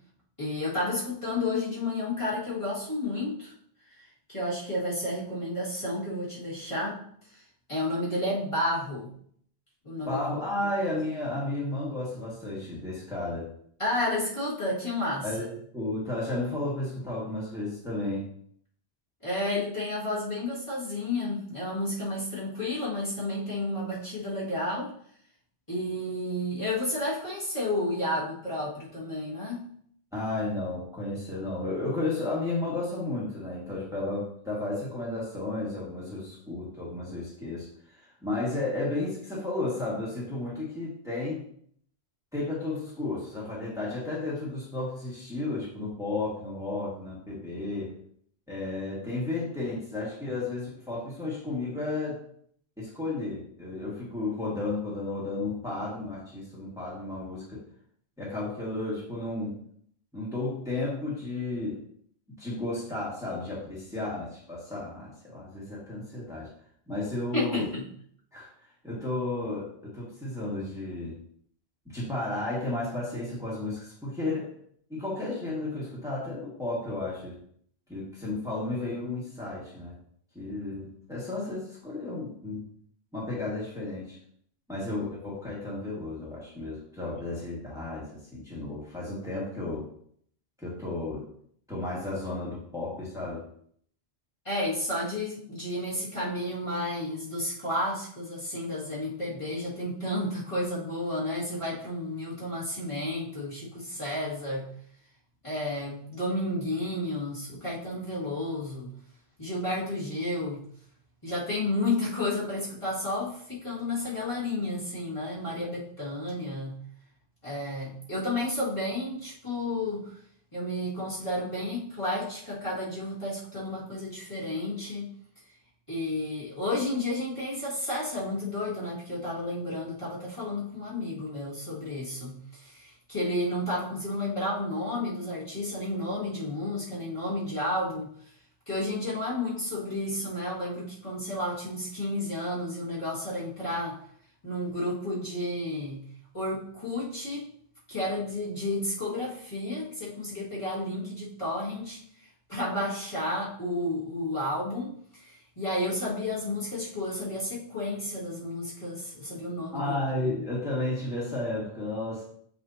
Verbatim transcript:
E eu tava escutando hoje de manhã um cara que eu gosto muito, que eu acho que vai ser a recomendação que eu vou te deixar. É, o nome dele é Barro. O nome Barro. do. Ai, a minha, a minha irmã gosta bastante desse cara. Ah, ela escuta? Que Ela massa. escuta, ela já me falou para escutar algumas vezes também. É, ele tem a voz bem gostosinha. É uma música mais tranquila, mas também tem uma batida legal. E eu- você deve conhecer o Iago próprio também, né? Ai, não, conhecer não. Eu, eu conheço, a minha irmã gosta muito, né? Então, tipo, ela dá várias recomendações, algumas eu escuto, algumas eu esqueço. Mas é, é bem isso que você falou, sabe? Eu sinto muito que tem. Tem para todos os gostos, a variedade, até dentro dos próprios estilos, tipo no pop, no rock, na M P B, é, tem vertentes. Acho que às vezes o que falta, principalmente comigo, é escolher. Eu, eu fico rodando, rodando, rodando, não paro no artista, não paro numa música, e acaba que eu, tipo, não, não dou o tempo de, de gostar, sabe? De apreciar, de passar, ah, sei lá, às vezes é até ansiedade. Mas eu, eu tô, eu tô precisando de de parar e ter mais paciência com as músicas, porque em qualquer gênero que eu escutar, até no pop, eu acho, que, que você me falou, me veio um insight, né? Que é só às vezes escolher um- um- uma pegada diferente. Mas eu, eu vou pro Caetano Veloso, eu acho mesmo, pra brasilidades, assim, de novo. Faz um tempo que eu, que eu tô, tô mais na zona do pop, sabe? É, e só de, de ir nesse caminho mais dos clássicos, assim, das M P B, já tem tanta coisa boa, né? Você vai para um Milton Nascimento, Chico César, é, Dominguinhos, o Caetano Veloso, Gilberto Gil. Já tem muita coisa para escutar só ficando nessa galerinha, assim, né? Maria Bethânia. É, eu também sou bem, tipo, eu me considero bem eclética, cada dia eu vou estar escutando uma coisa diferente. E hoje em dia a gente tem esse acesso, é muito doido, né? Porque eu tava lembrando, tava até falando com um amigo meu sobre isso, que ele não tava conseguindo lembrar o nome dos artistas, nem nome de música, nem nome de álbum. Porque hoje em dia não é muito sobre isso, né? Eu lembro que quando, sei lá, eu tinha uns quinze anos e o negócio era entrar num grupo de Orkut, que era de, de discografia, que você conseguia pegar link de torrent para baixar o, o álbum. E aí eu sabia as músicas, tipo, eu sabia a sequência das músicas, eu sabia o nome do. Ai, eu também tive essa época, nossa.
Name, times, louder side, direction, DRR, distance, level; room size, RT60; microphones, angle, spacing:
voice 1, 0.4-3.5 4.3-7.0 7.3-7.4 7.7-9.1 9.8-10.4 13.8-15.3 19.2-24.9 25.7-29.7 67.3-67.8 94.4-104.7 105.4-108.9 109.4-110.6 111.2-116.8 117.4-120.2 120.5-125.1 125.9-138.1 138.7-144.0 144.4-146.1 146.3-147.5 147.9-152.0 152.5-160.0 160.3-160.5, left 1 dB, 30° left, -9 dB, 2.3 m, -31 dB
voice 2, 10.1-13.5 15.2-18.3 30.1-37.7 37.9-41.4 42.3-47.9 48.5-52.2 52.8-57.6 58.2-59.6 60.1-61.8 62.4-66.5 66.9-67.7 68.3-68.5 68.8-71.2 71.9-74.5 74.9-77.3 77.9-79.9 80.3-82.6 83.1-84.2 84.7-89.9 90.6-91.3 91.7-93.4 159.7-162.2, left 2 dB, 5° right, -7 dB, 1.8 m, -33 dB
7.9 x 4.9 x 2.9 m, 0.63 s
omnidirectional pair, 1.1 m